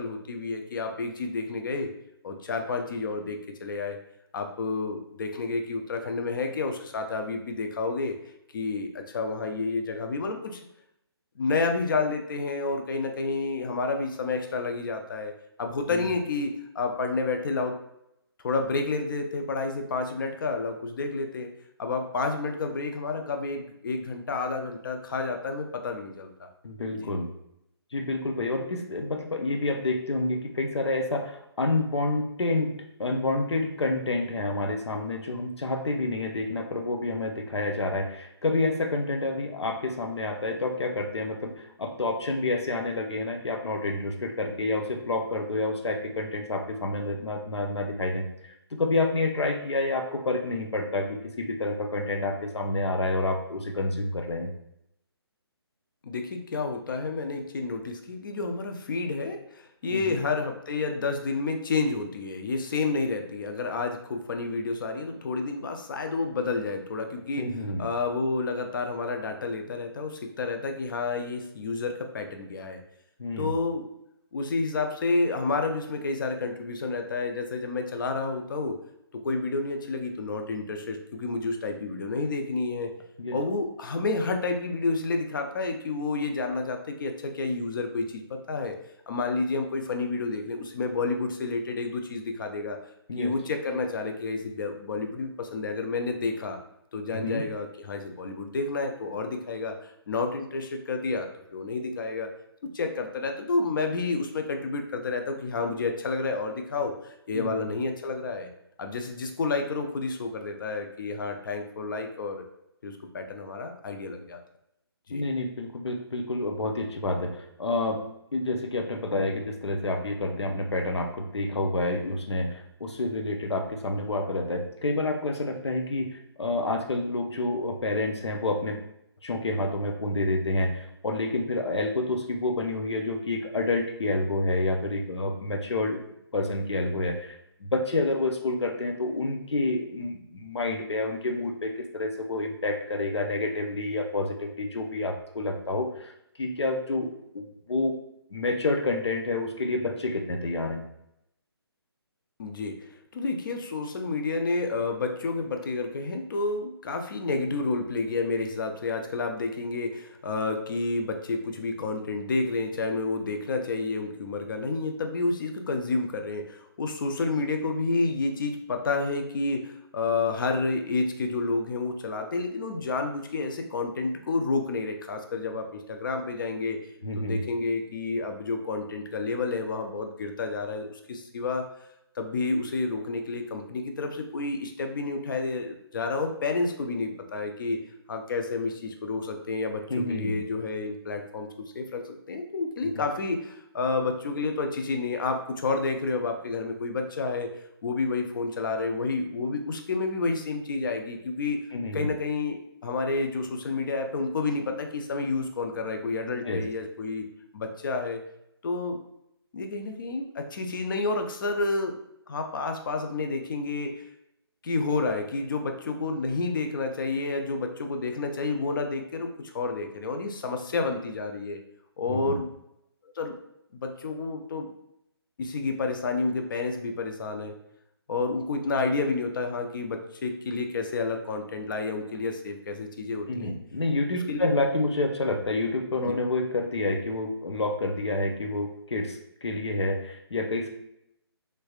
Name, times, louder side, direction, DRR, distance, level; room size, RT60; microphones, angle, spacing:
voice 1, 0.0-1.9 2.2-4.0 4.3-8.2 8.5-10.6 11.4-15.3 15.6-17.8 18.4-21.5 21.8-26.5 26.9-27.1 56.0-67.5 67.8-72.8 73.4-73.9 74.3-78.8 79.2-82.9 83.3-88.7 89.1-92.8 93.2-96.6 96.9-102.3 102.6-108.5 108.8-112.4 112.8-114.4 115.1-115.2 152.4-176.8 177.2-181.7 182.2-187.8 188.1-191.5 191.7-197.5 197.8-201.6 201.9-207.3 207.5-208.2 208.6-209.0 209.5-212.0 212.3-214.0 214.6-221.6 222.0-222.5 223.2-223.3 223.7-224.7 225.4-227.5 228.1-233.5 234.3-234.5 236.0-236.1, left 3 dB, 50° left, 5 dB, 0.5 m, -30 dB
voice 2, 26.6-27.3 27.9-32.7 33.0-54.5 59.9-60.2 67.4-67.9 73.2-73.5 83.2-83.4 93.1-93.3 97.1-97.5 107.3-107.6 115.1-118.0 118.3-128.8 129.2-136.0 136.3-146.1 146.4-147.1 147.3-147.9 148.3-150.8 177.0-177.4 189.9-190.4 201.7-202.1 206.4-206.6 222.3-222.4 233.3-240.7, left 2 dB, 90° left, 4 dB, 0.7 m, -28 dB
3.3 x 3.2 x 2.4 m, 0.80 s
hypercardioid pair, 155°, 14 cm